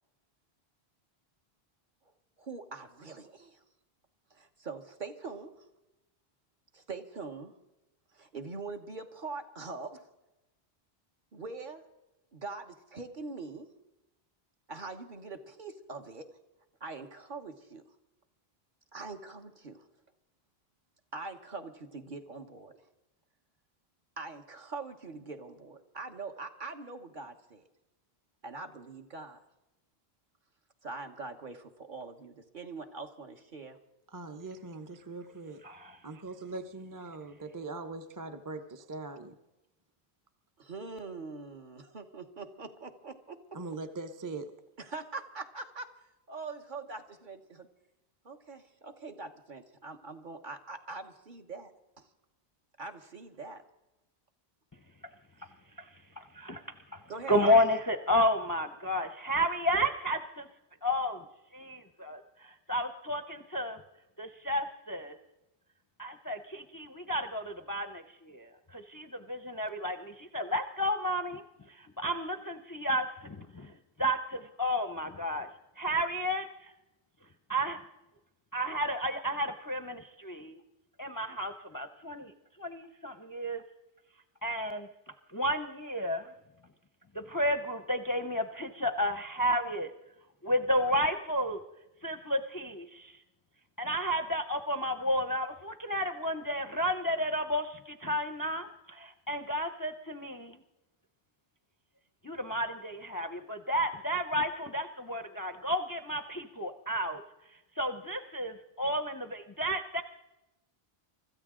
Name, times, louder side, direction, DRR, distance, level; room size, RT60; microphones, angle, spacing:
voice 1, 2.4-3.6 4.3-5.7 6.7-7.6 8.1-10.1 11.3-11.8 12.3-13.7 14.7-16.3 16.8-17.8 18.9-19.9 21.1-22.7 24.2-27.7 28.4-29.4 30.8-33.8 40.6-43.6 44.8-45.9 46.3-47.7 48.2-51.7 52.0-52.1 52.8-53.6 57.1-57.8, right 3 dB, 50° right, 5 dB, 1.3 m, -43 dB
voice 2, 34.1-35.6 36.0-39.4 43.5-44.5, right 3 dB, 20° right, 7 dB, 0.6 m, -41 dB
voice 3, 35.6-36.0 55.8-55.9 56.2-56.6 56.9-57.0 57.3-60.5 60.8-61.2 61.5-63.8 64.2-65.2 66.0-73.7 74.0-75.5 75.8-76.7 77.5-77.8 78.5-80.6 81.0-82.3 82.6-83.6 84.4-86.3 87.1-89.9 90.4-91.6 92.0-93.2 93.8-100.6 102.2-107.2 107.8-110.0, equal, 25° left, 9 dB, 0.5 m, -32 dB
24.5 x 13.5 x 3.7 m, 0.97 s
omnidirectional pair, 1.1 m